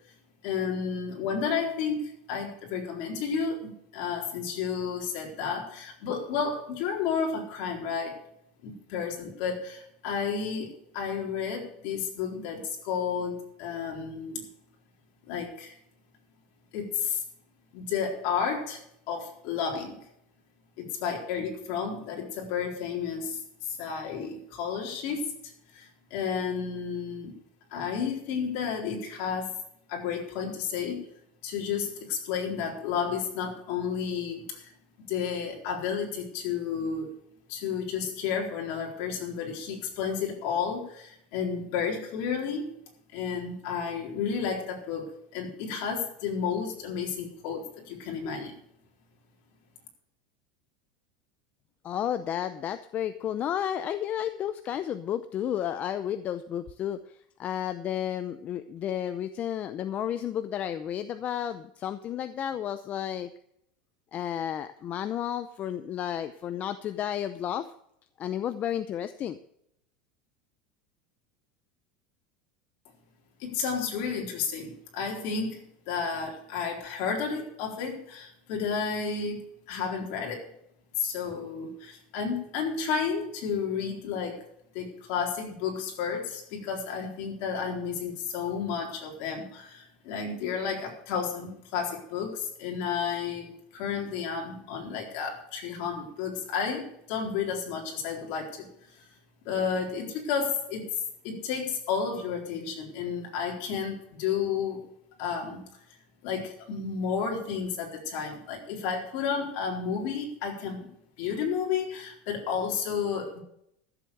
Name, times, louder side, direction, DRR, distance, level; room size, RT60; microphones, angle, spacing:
voice 1, 0.4-8.2 8.6-14.5 15.2-15.7 16.7-17.2 17.7-20.0 20.8-27.3 27.7-29.6 29.9-31.1 31.4-34.7 35.1-37.1 37.5-42.7 43.1-48.6 73.4-80.5 80.9-84.5 84.7-99.1 99.4-104.8 105.2-105.6 106.2-110.9 111.2-113.4, left 6 dB, 60° left, 1 dB, 4.1 m, -32 dB
voice 2, 51.8-63.3 64.1-67.7 68.2-69.4, left 10 dB, 35° left, 11 dB, 0.6 m, -32 dB
14.0 x 7.8 x 6.7 m, 0.74 s
supercardioid pair, 140°, 5 cm